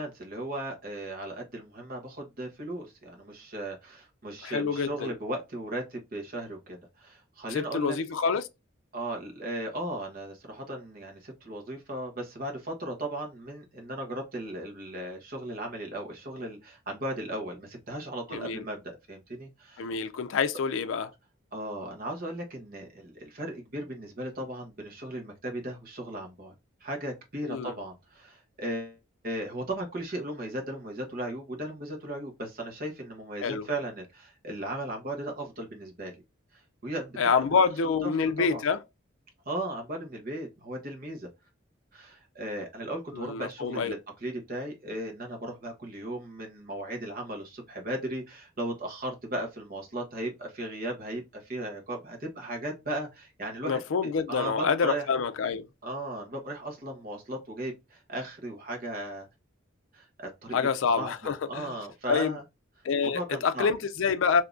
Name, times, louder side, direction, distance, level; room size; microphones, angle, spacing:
voice 1, 0.0-8.0 8.9-19.9 21.5-26.5 26.8-29.0 29.2-36.2 36.5-37.5 38.0-38.1 38.4-38.6 39.4-41.3 41.9-55.1 55.8-59.3 59.9-60.6 60.9-62.4 63.0-63.7, right 1 dB, 45° right, 1.1 m, -36 dB
voice 2, 4.4-5.1 7.5-8.5 18.3-18.6 19.8-21.1 27.4-27.7 33.4-33.7 37.2-38.8 43.1-44.0 53.7-55.7 60.5-61.7 62.1-62.4 62.8-64.4, left 5 dB, 75° left, 0.4 m, -27 dB
3.6 x 2.7 x 2.5 m
head